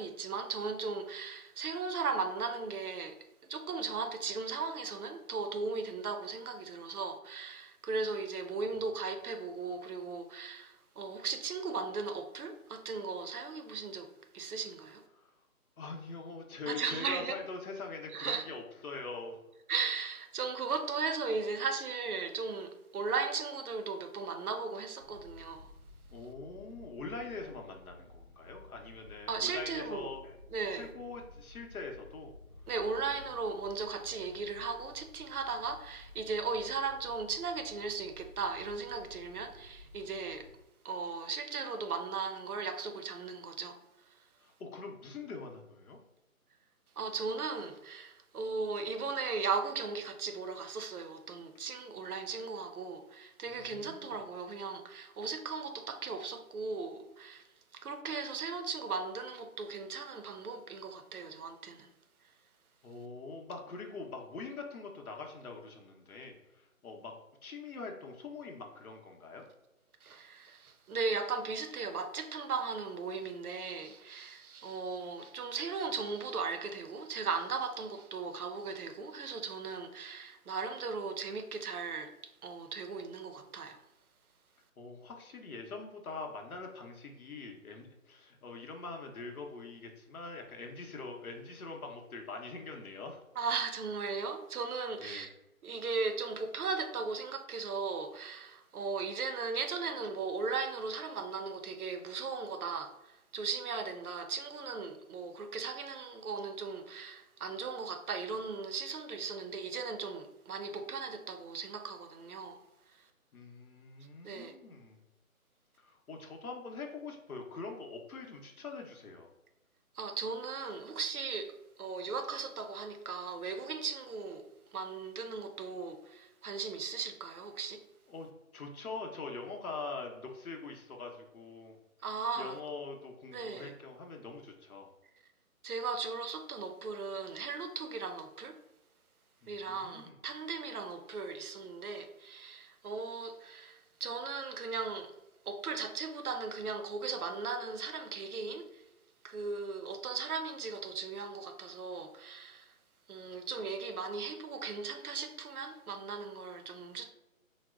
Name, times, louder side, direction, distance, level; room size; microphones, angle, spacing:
voice 1, 0.0-3.2 3.5-15.0 16.7-17.4 18.1-18.4 19.7-25.7 29.3-30.1 30.5-30.9 32.7-40.5 40.8-43.8 44.1-44.2 47.0-57.4 57.7-61.9 70.0-83.8 93.4-95.3 95.6-112.6 113.0-113.1 114.2-114.6 119.9-124.5 124.7-127.8 132.0-132.6 133.3-133.7 135.6-138.6 139.5-145.1 145.5-148.8 149.2-152.7 153.1-157.1, right 4 dB, 90° right, 0.6 m, -37 dB
voice 2, 15.8-19.4 26.1-30.4 30.7-32.3 44.4-46.0 53.5-54.2 62.8-69.4 84.8-93.2 95.0-95.3 113.3-115.0 115.8-119.3 128.1-131.8 132.4-134.9 139.4-140.2, left 3 dB, 80° left, 0.8 m, -44 dB
sound 1, 25.0-40.6, left 2 dB, 50° right, 0.6 m, -54 dB
3.9 x 2.1 x 2.3 m
figure-of-eight pair, 165°, 43 cm